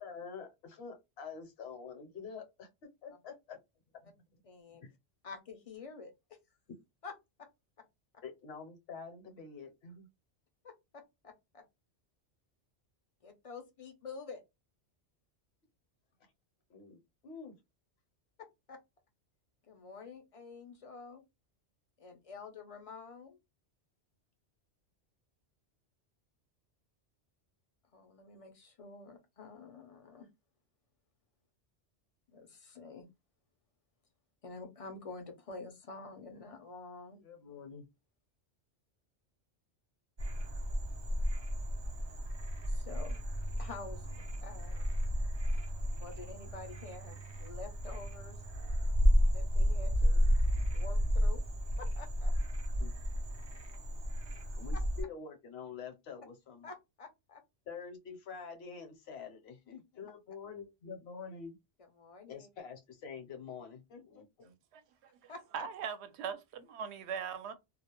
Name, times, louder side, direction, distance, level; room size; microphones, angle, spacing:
voice 1, 0.0-2.7 3.0-3.6 4.0-4.1 4.7-4.9 8.2-10.1 16.2-16.3 16.7-17.0 17.2-17.5 37.2-37.8 44.4-44.5 50.6-50.9 52.8-52.9 54.6-56.7 57.7-61.6 62.3-64.5, left 6 dB, 65° left, 0.9 m, -47 dB
voice 2, 4.4-4.8 5.2-6.1 7.0-7.1 10.6-11.6 13.2-14.4 18.7-18.8 19.7-21.2 22.0-23.4 27.9-30.3 32.3-33.1 34.4-37.2 42.6-43.2 43.6-44.1 44.4-45.0 46.0-48.4 49.3-50.3 50.7-51.4 51.8-52.3 56.6-57.4 61.8-62.5 65.3-65.7, left 4 dB, 45° left, 0.5 m, -48 dB
Frog, 40.2-55.0, equal, 40° right, 0.4 m, -32 dB
voice 3, 65.2-67.5, right 7 dB, 75° right, 0.8 m, -40 dB
2.3 x 2.0 x 2.9 m
omnidirectional pair, 1.2 m